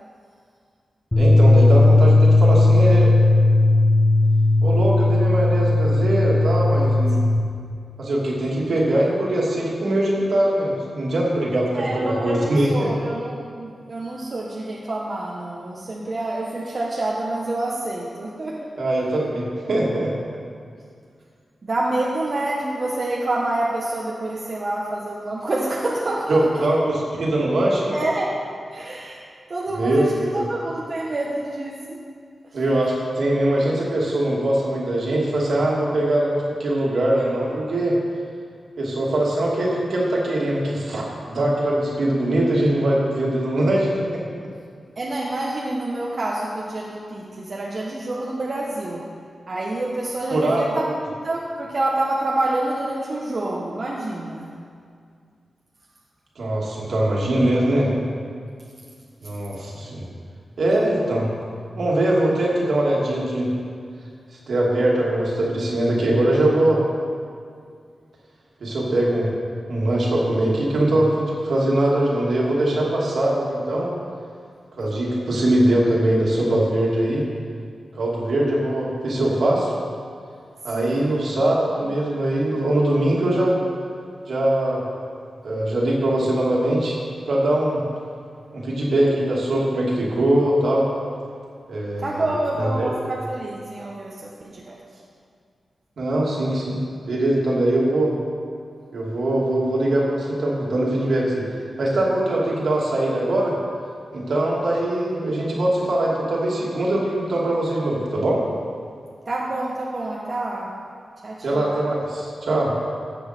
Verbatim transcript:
Então, daí dá vontade até de falar assim, é, ô louco, cadê minha maionese caseira, tal, mas hum, fazer o quê? Tem que pegar e engolir a seco e comer o jantar, né? Não adianta brigar por causa de É, pouca não, eu coisa não também, sou, né? eu não, eu não sou de reclamar, não. Eu sempre, ah, eu fico chateada, mas eu aceito. Ah, eu também. Dá medo, né, de você reclamar e a pessoa depois, sei lá, fazer alguma coisa com a tua Eu dar uma cuspida no lanche, Todo mundo, acho Deus que do céu. todo mundo tem medo disso. Eu acho que tem mesmo. Imagina se a pessoa não gosta muito da gente, fala assim, ah, não vou pegar lanche naquele lugar lá não, porque a pessoa fala assim, ó, o que, o que ele tá querendo aqui? Fá, dá aquela cuspida bonita, a gente não vai vender no lanche, né? É, não, imagine no meu caso, no dia do Picles, era dia de jogo no Brasil. Aí a pessoa já devia estar Furado. puta porque ela estava trabalhando durante o jogo, imagina. Nossa, então imagina mesmo, né? Nossa senhora. É, então. Vamos ver, eu vou ter que dar uma olhadinha aqui. Se tem aberto algum estabelecimento aqui agora, eu já vou ver se eu pego um, um lanche para comer aqui, que eu não tô a fim de fazer nada hoje não. Daí eu vou deixar passar, então, com as dicas que você me deu também da sopa verde aí, caldo verde, eu vou ver se eu faço. Aí no sábado mesmo, aí, ou no domingo, eu já, já, eh, já ligo para você novamente para dar um, um feedback aí da sopa, como é que ficou e tal. Tá bom, É, eu vou, vou né? ficar feliz em ouvir o seu feedback. Não, sim, sim. Beleza, então daí eu vou, eu vou, vou, vou ligar para você então, dando feedback. Sim. Mas tá bom que eu tenho que dar uma saída agora. Então daí a gente volta a se falar. Então talvez segunda eu ligo então para você de novo, tá bom? Tá bom, tá bom, até lá. Tchau, Até lá, até tchau. mais. Tchau.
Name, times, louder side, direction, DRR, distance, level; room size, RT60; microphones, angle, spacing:
sound 1, 1.1-7.4, left 2 dB, 25° left, 2.5 m, -16 dB
voice 1, 1.2-3.1 4.6-7.2 8.0-12.9 18.8-20.1 26.3-27.9 29.7-30.3 32.5-38.0 38.8-44.2 50.3-50.9 56.4-57.9 59.2-60.1 60.6-61.3 61.8-63.5 64.5-66.8 68.6-69.3 69.7-73.9 74.8-77.2 77.9-79.8 80.6-83.6 84.3-84.8 85.4-87.0 87.3-87.8 88.5-90.9 91.7-92.2 92.6-92.9 96.0-96.8 97.1-98.1 98.9-101.4 101.8-103.6 104.1-108.4 111.4-112.7, right 1 dB, 75° right, -4 dB, 2.6 m, -22 dB
voice 2, 11.7-18.6 21.6-26.7 27.9-28.3 28.7-29.2 29.5-32.0 45.0-49.0 49.5-54.5 80.7-81.1 81.7-81.9 92.0-94.7 109.2-110.7 111.2-111.7, right 2 dB, 50° right, -4 dB, 1.2 m, -27 dB
13.5 x 7.6 x 4.4 m, 2.2 s
wide cardioid pair, 85°, 0 cm